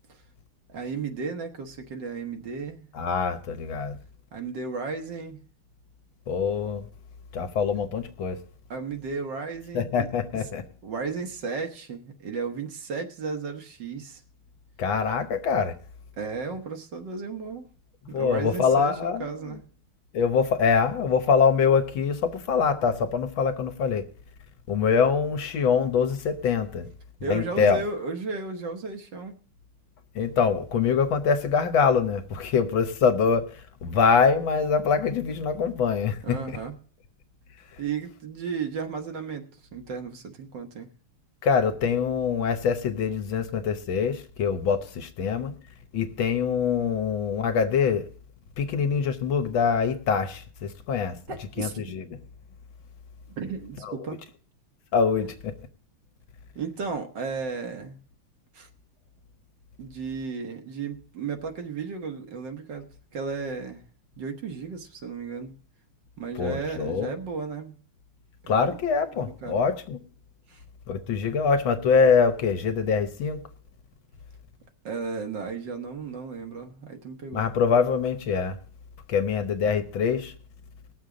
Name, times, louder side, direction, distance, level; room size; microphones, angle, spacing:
voice 1, 0.7-2.9 4.3-5.4 8.7-10.1 10.8-14.2 16.2-17.7 18.1-19.6 27.2-29.4 36.2-36.7 37.8-40.9 51.3-52.0 53.4-54.2 56.5-58.0 58.5-58.7 59.8-63.8 64.2-65.5 66.2-67.8 68.4-68.8 69.1-69.6 70.5-70.6 74.8-77.5, right 4 dB, 60° right, 1.7 m, -34 dB
voice 2, 2.9-4.0 6.3-6.9 7.3-8.4 9.7-10.6 14.8-15.7 18.1-19.6 20.1-24.0 24.7-26.9 27.3-27.8 30.1-33.4 33.8-36.4 41.4-45.5 45.9-48.1 48.6-51.2 51.6-52.0 53.8-54.0 54.9-55.5 66.4-67.1 68.5-70.0 70.9-73.4 77.3-78.6 79.1-80.3, left 6 dB, 70° left, 1.8 m, -24 dB
20.0 x 7.1 x 3.8 m
omnidirectional pair, 2.3 m